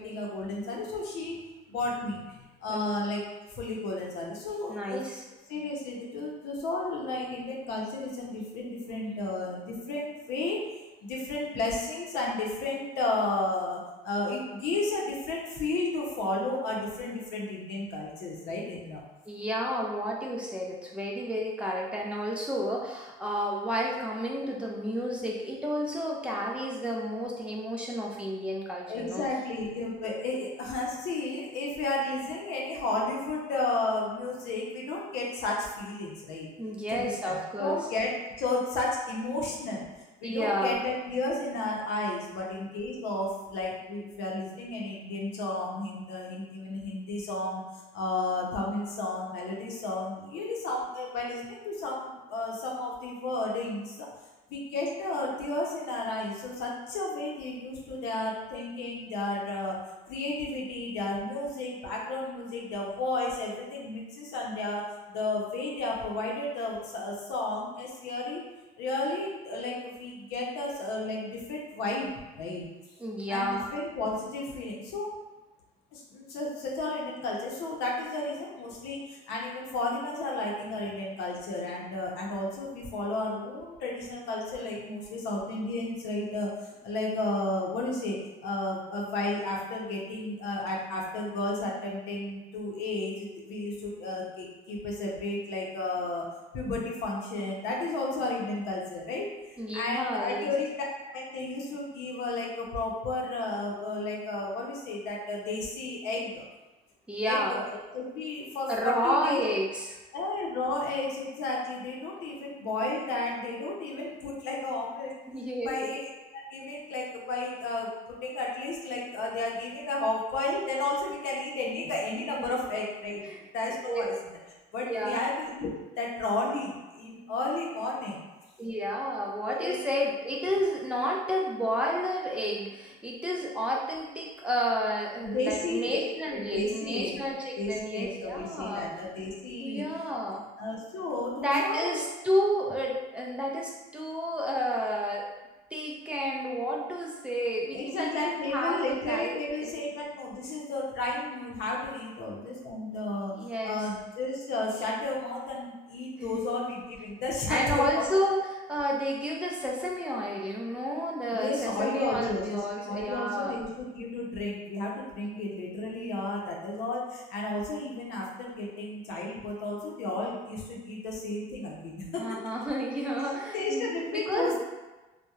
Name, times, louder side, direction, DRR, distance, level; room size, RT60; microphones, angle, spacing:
voice 1, 0.0-1.4 1.7-3.2 3.5-5.1 5.5-10.6 11.0-19.0 28.9-36.5 36.9-38.1 38.4-39.8 40.2-47.6 47.9-54.1 54.5-59.8 60.1-68.4 68.8-72.6 73.3-75.1 75.9-86.5 86.8-96.3 96.5-99.3 99.7-100.8 101.1-106.4 107.2-109.4 110.1-115.1 115.6-117.9 118.2-123.2 123.5-124.1 124.7-128.2 129.6-129.8 135.2-136.0 136.3-137.2 137.6-139.8 140.6-142.0 147.7-153.3 153.6-158.1 161.3-172.4 173.5-174.6, left 2 dB, 85° left, -2 dB, 0.6 m, -33 dB
voice 2, 4.7-5.2 19.3-29.2 36.6-37.8 40.2-40.8 73.0-73.7 99.6-100.5 107.1-107.6 108.7-110.0 115.3-115.9 122.4-122.5 123.2-123.4 123.9-124.0 124.9-125.2 128.6-138.9 139.6-140.4 141.3-145.3 145.7-149.7 153.3-153.8 156.2-156.4 157.5-163.6 172.2-173.9 174.1-174.6, equal, 5° right, -3 dB, 0.4 m, -31 dB
2.8 x 2.1 x 2.3 m, 1.1 s
cardioid pair, 110°, 17 cm